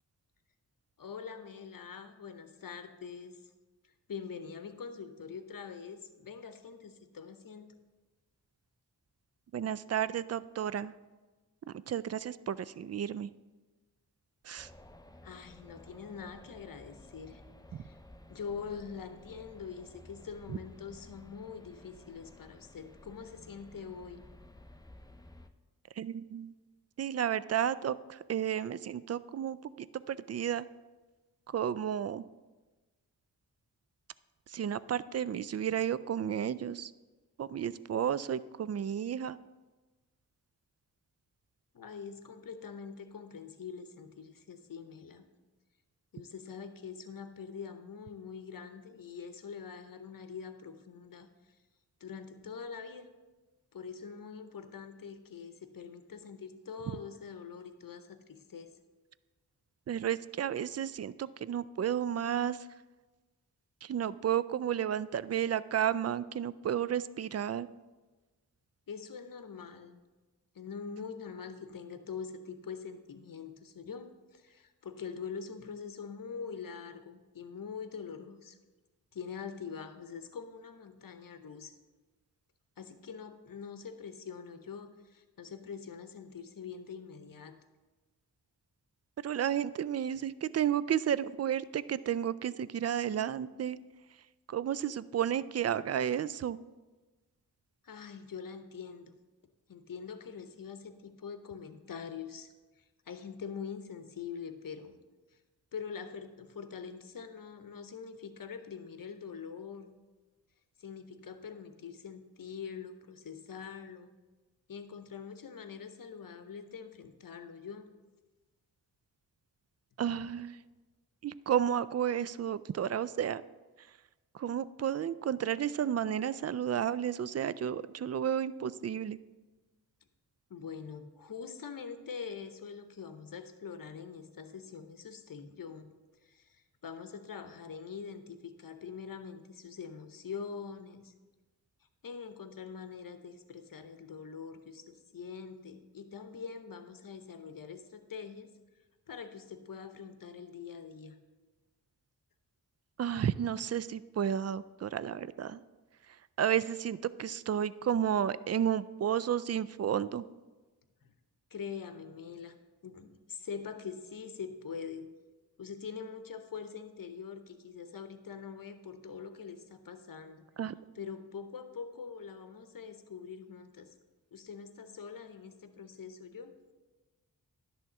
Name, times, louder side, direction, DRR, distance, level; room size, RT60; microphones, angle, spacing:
voice 1, 1.0-3.4 4.1-7.7 15.2-17.4 17.8-18.0 18.3-24.2 41.7-45.2 46.1-51.3 52.0-53.1 53.7-58.8 68.9-70.0 70.5-78.6 79.1-81.7 82.8-87.6 97.8-99.1 99.7-102.5 103.1-105.0 105.7-109.9 110.8-114.1 114.7-117.9 130.5-135.9 136.2-141.1 142.0-148.5 149.1-151.1 161.0-161.1 161.5-162.6 162.8-165.1 165.6-170.4 171.0-173.9 174.3-176.5, left 6 dB, 60° left, 9 dB, 0.9 m, -44 dB
voice 2, 9.5-10.9 11.9-13.3 14.4-14.7 26.0-26.5 27.0-30.6 31.5-32.2 34.5-36.9 37.4-39.4 59.9-62.6 63.8-67.7 89.2-93.8 94.5-96.6 120.0-120.6 121.2-123.4 124.3-129.2 153.0-155.6 156.4-160.2 170.6-170.8, right 9 dB, 40° right, 17 dB, 0.4 m, -32 dB
sound 1, 14.6-25.5, left 1 dB, 10° left, 0.6 m, -55 dB
10.5 x 3.6 x 7.2 m, 1.2 s
cardioid pair, 40°, 39 cm